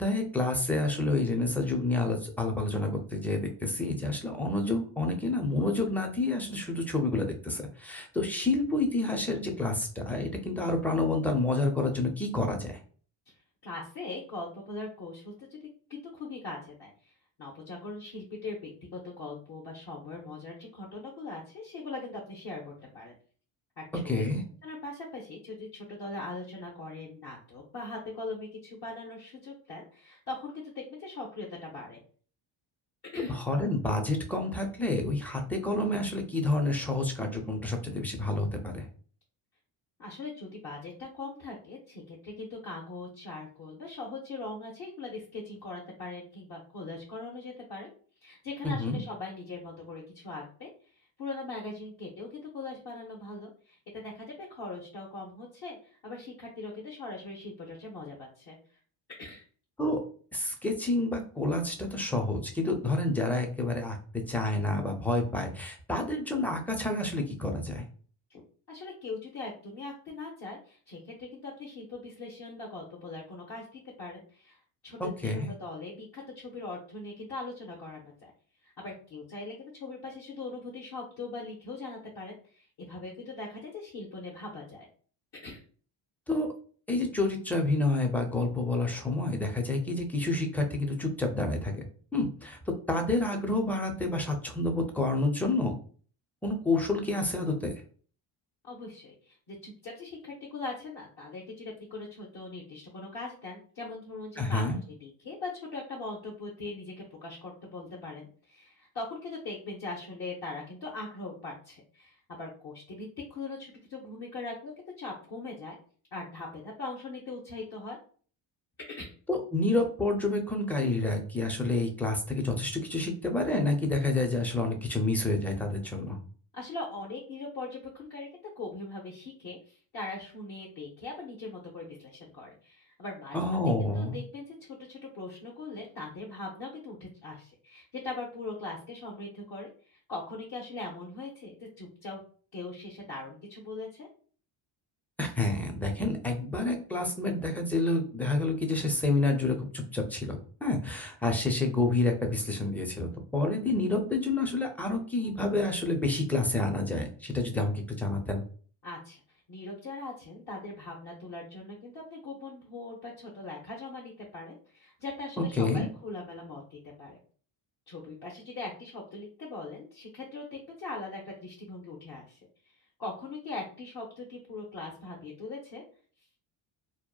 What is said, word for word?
তাই ক্লাসে আসলে ওই রেনেসাঁ যুগ নিয়ে আলোচ আলাপ আলোচনা করতে যেয়ে দেখতেছি যে আসলে অনযোগ অনেকে না মনোযোগ না দিয়ে আসলে শুধু ছবিগুলা দেখতেছে। তো শিল্প ইতিহাসের যে ক্লাসটা এটা কিন্তু আরো প্রাণবন্ত আর মজার করার জন্য কি করা যায়? ক্লাসে গল্প বলার কৌশলটা যদি কিন্তু খুবই কাজে দেয়। নবজাগরণ শিল্পীদের ব্যক্তিগত গল্প বা সময়ের মজার যে ঘটনাগুলো আছে সেগুলো কিন্তু আপনি শেয়ার করতে পারেন। আর ওকে। ছবি আলোচনার পাশাপাশি যদি ছোট দলে আলোচনা করেন, নাটক বা হাতে কলমে কিছু বানানোর সুযোগ দেন, তখন কিন্তু দেখবেন যে সক্রিয়তাটা বাড়ে। ধরেন বাজেট কম থাকলে ওই হাতে কলমে আসলে কি ধরনের সহজ কার্যক্রমটা সবচাইতে বেশি ভালো হতে পারে? আসলে যদি বাজেটটা কম থাকে সেক্ষেত্রে কিন্তু কাগজ, চারকোল বা সহজ যে রং আছে এগুলো দিয়ে স্কেচিং করাতে পারেন, কিংবা কোলাজ করানো যেতে পারে, যেখানে হুম, হুম। আসলে সবাই নিজের মতো করে কিছু আঁকবে। পুরোনো ম্যাগাজিন কেটেও কিন্তু কোলাজ বানানো ভালো। এতে দেখা যাবে খরচটাও কম হচ্ছে, আবার শিক্ষার্থীরাও কিন্তু সরাসরি শিল্পচর্চায় মজা পাচ্ছে। তো স্কেচিং বা কোলাজটা তো সহজ। কিন্তু ধরেন যারা একেবারে আঁকতে চায় না বা ভয় পায়, তাদের জন্য আঁকা ছাড়া আসলে কি করা যায়? আসলে কেউ যদি একদমই আঁকতে না চায়, সেক্ষেত্রে কিন্তু আপনি শিল্প বিশ্লেষণ বা গল্প বলার কোনো কাজ দিতে পারেন। ছোট ওকে। ছোট দলে বিখ্যাত ছবির অর্থ নিয়ে কিন্তু আলোচনা করানো যায়। আবার কেউ চাইলে কিন্তু ছবির পাশে শুধু অনুভূতির শব্দ বা লিখেও জানাতে পারেন। এভাবেও কিন্তু দেখা যায় যে শিল্প নিয়ে ভাবা যায়। তো এই যে চরিত্রাভিনয় বা গল্প বলার সময় দেখা যায় কি যে কিছু শিক্ষার্থী কিন্তু চুপচাপ দাঁড়ায় থাকে। হুম? তো তাদের আগ্রহ বাড়াতে বা স্বাচ্ছন্দ্য বোধ করানোর জন্য কোনো কৌশল কি আছে আদতে? অবশ্যই, যে চুপচাপ যে শিক্ষার্থীগুলো আছে না, তাদেরকে যদি আপনি কোনো ছোট নির্দিষ্ট কোনো কাজ দেন, যেমন ধরুন যে হ্যাঁ। কাগজে লিখে বা ছোট একটা মন্তব্য দিয়ে নিজেকে প্রকাশ করতে বলতে পারেন, তখন কিন্তু দেখবেন যে আসলে তারা কিন্তু আগ্রহ পাচ্ছে। আবার গোষ্ঠী ভিত্তিক কোনো ছোট ছোট ভূমিকা রাখলেও কিন্তু চাপ কমে যায়, আর ধাপে ধাপে অংশ নিতে উৎসাহিত হয়। তো নীরব পর্যবেক্ষণকারীরা কি আসলে এই ক্লাস থেকে যথেষ্ট কিছু শিখতে পারে? নাকি দেখা যায় যে আসলে অনেক কিছু মিস হয়ে যায় তাদের জন্য? আসলে অনেক নীরব পর্যবেক্ষণকারী কিন্তু গভীরভাবে শিখে। তারা শুনে, দেখে আবার নিজের মতো করে বিশ্লেষণ করে। আবার মাঝে মাঝে কিন্তু ও! দেখবেন যে ছোট ছোট প্রশ্ন করলে তাদের ভাবনাও কিন্তু উঠে আসে, যেটা আবার পুরো ক্লাসকে সমৃদ্ধ করে। কখনো কি আসলে এমন হয়েছে যে চুপচাপ কেউ শেষে দারুণ কিছু বলেছে? হ্যাঁ, দেখেন একবার এক ক্লাসমেট দেখা গেল দেখা গেল কি যে সে সেমিনার জুড়ে খুব চুপচাপ ছিল। হ্যাঁ? আর শেষে গভীর একটা বিশ্লেষণ দিয়েছিল। তো পরের দিন নীরবদের জন্য আসলে আরো কিভাবে আসলে বেশি ক্লাসে আনা যায়? সেটা যদি আমাকে একটু জানাতেন। আচ্ছা, নীরব যারা আছেন তাদের ভাবনা তোলার জন্য কিন্তু আপনি গোপন ভোট বা ছোট লেখা জমা নিতে পারেন, যাতে আসলে ওকে। সবাই খোলামেলা মত দিতে পারে। ছবির পাশে যদি একটি শব্দ লিখতে বলেন, সেক্ষেত্রেও দেখবেন যে আলাদা একটা দৃষ্টিভঙ্গি উঠে আসে। কখনো কি একটি শব্দ দিয়ে পুরো ক্লাস ভাবিয়ে তুলেছে?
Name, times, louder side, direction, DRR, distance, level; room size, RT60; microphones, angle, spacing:
voice 1, 0.0-12.8 24.1-24.4 33.2-38.8 48.6-49.0 59.8-60.0 60.3-64.0 64.3-67.8 75.0-75.5 86.3-86.5 86.9-91.8 92.1-92.6 92.9-95.7 96.4-97.7 104.4-104.8 119.3-126.2 133.3-134.2 145.2-158.4 165.6-165.9, left 2 dB, 5° left, 3 dB, 0.4 m, -29 dB
voice 2, 13.6-15.6 15.9-17.1 17.4-23.1 23.8-24.1 24.6-32.0 33.1-33.4 40.0-47.9 48.2-50.7 51.2-58.6 59.2-59.5 68.3-68.4 68.7-78.3 78.6-84.9 85.4-85.6 98.6-106.9 107.2-115.8 116.1-118.0 118.8-119.1 126.5-128.3 128.6-142.2 142.5-144.1 158.8-159.2 159.5-167.2 167.9-172.4 172.7-175.8, left 3 dB, 50° left, -3 dB, 0.8 m, -41 dB
2.8 x 2.1 x 2.3 m, 0.43 s
cardioid pair, 85°, 49 cm